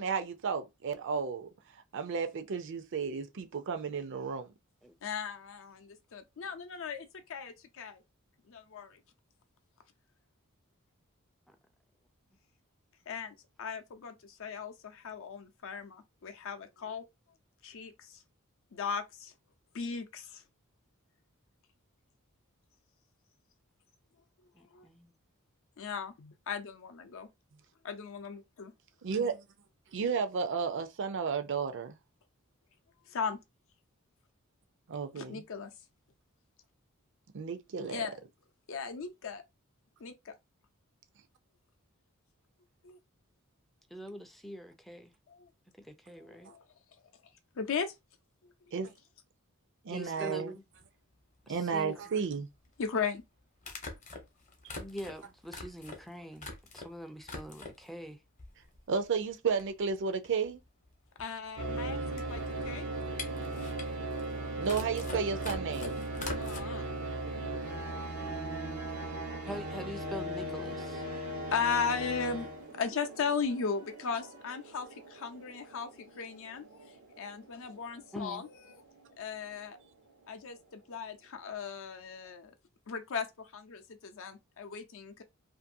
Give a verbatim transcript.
How you talk at all. I'm laughing because you say there's people coming in the room. Ah, uh, understood. No, no, no, no. It's okay. It's okay. Don't worry. And I forgot to say, I also have on farm. We have a cow, chicks, ducks, pigs. Yeah, I don't want to go. I don't want to move to. You, you have a, a, a son or a daughter? Son. Okay. Nicholas. Nicholas. Yeah, yeah, Nika. Nika. Is that with a C or a K? I think a K, right? Repeat? It's N I C. Ukraine. Yeah, but she's in Ukraine. Some of them be spelling with a K. Oh, so you spell Nicholas with a K? Uh, I have to like a K. No, how you spell your son name? How, how do you spell Nicholas? I um, I just tell you because I'm half Hungarian, half Ukrainian, and when I born son, mm-hmm. uh, I just applied uh, request for Hungarian citizen, awaiting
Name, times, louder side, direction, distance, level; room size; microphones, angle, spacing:
voice 1, 0.0-1.5 1.9-4.5 29.0-29.4 29.9-32.0 34.9-35.4 37.3-38.0 48.7-48.9 49.8-50.5 51.5-52.5 58.9-60.6 64.6-66.1, right 5 dB, 60° right, 0.5 m, -33 dB
voice 2, 5.0-8.0 8.5-9.0 13.1-17.0 17.6-18.2 18.7-19.3 19.7-20.4 24.7-24.9 25.8-27.3 27.8-28.7 33.1-33.4 35.0-35.7 37.9-38.2 38.7-39.4 40.0-40.3 42.8-43.0 45.3-45.5 46.3-46.6 47.6-47.9 48.4-48.8 52.8-53.2 61.2-62.9 66.3-66.9 71.1-72.5 72.7-78.5 79.2-79.8 80.3-82.5 82.9-85.2, left 5 dB, 65° left, 0.5 m, -37 dB
voice 3, 24.5-25.1 43.9-45.1 45.7-46.5 49.9-50.6 51.5-52.0 54.7-56.5 56.7-58.2 69.5-71.1 78.1-78.4, equal, ahead, 0.4 m, -44 dB
sound 1, 50.8-50.9 52.6-52.7 53.6-56.9 57.2-57.9 58.4-59.0 59.3-59.4 59.6-66.6, left 3 dB, 35° left, 0.8 m, -44 dB
sound 2, 61.6-79.8, right 2 dB, 85° right, 0.9 m, -38 dB
2.6 x 2.5 x 2.6 m
head